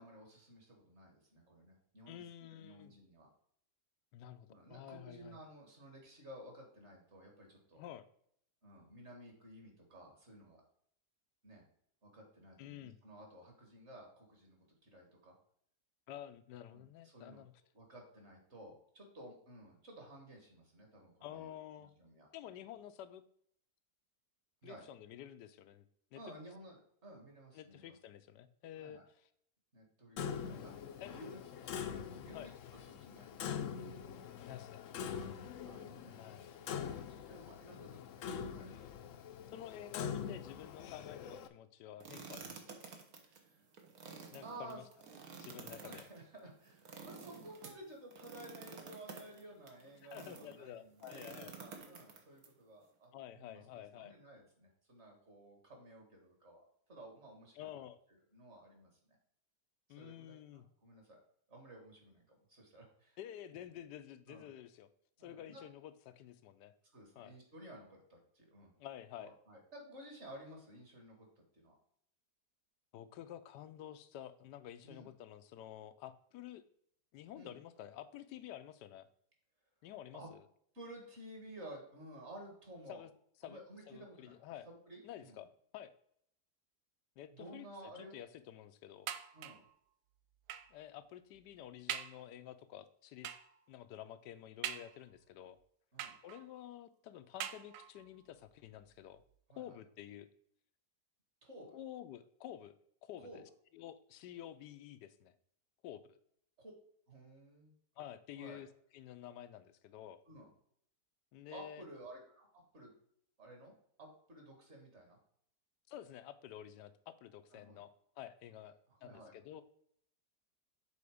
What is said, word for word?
あまりおすすめしたことないですね、これね。日本人日本人には。なるほど。黒人のあのその歴史が分かってないと、やっぱりちょっと、はい、うん、南行く意味とか、そういうのがね、分かってないと、うん、その後白人が黒人のこと嫌いとか。ああ、なるほどね。そういうの分かってないと、ちょっと、うん、ちょっと半減しますね、多分。ああ。でも日本のサブクリプションで見れるんですよね。ネットフリックス。うん、見れます。ネットフリックスなんですよね。えー、ネットフリックス。えはい。ナイスね。その映画を見て自分の考えと気持ちは変化ありました。何かありました？自分の中で。そこまでちょっと課題を与えるような映画だったら、はいはいはい。そういうことがあって、はいはいはいはい。ないですね。そんなこう感銘を受けたとかは、ただまあ面白いっていうのはありますね。それぐらい。ごめんなさい。あんまり面白くないかも。そしたら。ええ全然全然全然大丈夫ですよ。それが印象に残った作品ですもんね。そうですね。印象には残ったっていう。はいはい。ご自身あります？印象に残ったっていうのは。僕が感動した、なんか印象に残ったのは、その、アップル、日本でありますかね、アップル ティーブイ ありますよね。日本あります？アップル ティーブイ は、うん、あると思う。サブ、サブ、サブクリで。はい。ないですか？はい。ネットフリックスでちょっと安いと思うんですけど、うん、え、アップル ティーブイ のオリジナルの映画とか、シリーズ、なんかドラマ系もいろいろやってるんですけど、うん、俺は多分パンデミック中に見た作品なんですけど、コーブっていう、コーブ、コーブ、コーブです。シーオービーイー ですね。コーブ。こはい、っていう作品の名前なんですけど、うん、で、アップル、あれかなアップル、あれのアップル独占みたいな。そうですね、アップルオリジナル、アップル独占の、はい、映画なんですけど、はいはい、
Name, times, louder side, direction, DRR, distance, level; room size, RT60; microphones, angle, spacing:
voice 1, 0.0-3.3 4.5-7.8 8.6-10.6 11.4-11.6 12.0-15.3 16.7-17.4 17.7-21.5 22.0-22.3 24.6-24.8 26.2-28.0 28.8-29.0 29.7-32.5 32.8-33.7 35.1-36.4 36.7-38.9 40.0-40.1 43.3-43.6 44.4-44.9 45.5-57.8 58.3-59.2 59.9-61.2 61.5-63.2 64.3-64.5 65.2-65.6 66.8-68.7 69.2-71.3 71.5-71.7 74.8-75.1 77.3-77.6 80.1-80.3 80.7-83.0 83.4-84.4 84.6-85.4 87.3-88.2 89.3-89.6 95.9-96.2 99.5-99.8 101.4-101.8 103.2-103.4 106.6-106.7 107.1-107.7 108.4-108.6 110.3-110.5 111.5-112.9 113.4-113.7 114.0-115.2 117.5-117.8 118.9-119.4, right 1 dB, 40° right, 1 dB, 2.1 m, -54 dB
voice 2, 2.1-2.9 4.1-5.4 7.8-8.1 12.6-13.0 16.1-17.5 21.2-21.9 22.3-23.2 24.6-25.9 26.1-26.4 27.5-29.3 31.0-31.1 32.3-32.5 34.4-34.9 36.2-36.4 39.5-42.6 44.3-44.8 45.4-46.0 50.1-51.6 53.1-54.1 57.5-58.0 59.9-60.7 63.2-64.9 65.2-66.7 67.2-67.3 68.8-69.3 72.9-76.6 77.1-79.1 79.8-80.5 82.9-83.1 83.4-84.7 85.0-85.9 87.2-89.1 90.7-93.4 93.7-95.6 96.2-99.2 99.6-100.3 101.7-102.7 103.0-103.4 103.7-105.3 105.8-106.2 108.0-108.7 108.9-110.2 111.3-111.8 115.9-118.7 119.0-119.6, left 11 dB, 90° left, 13 dB, 1.2 m, -50 dB
Clock, 30.2-41.5, left 7 dB, 65° left, 0.8 m, -44 dB
sound 1, 42.0-50.6 51.0-52.5, right 5 dB, 65° right, 1.5 m, -51 dB
sound 2, 89.1-89.7 90.5-90.8 91.3-91.4 91.9-92.3 93.2-93.6 94.6-95.3 96.0-96.6 97.4-98.1 98.9-99.0 99.3-99.4, right 10 dB, 80° right, 1.2 m, -43 dB
7.0 x 4.2 x 4.9 m, 0.68 s
omnidirectional pair, 1.8 m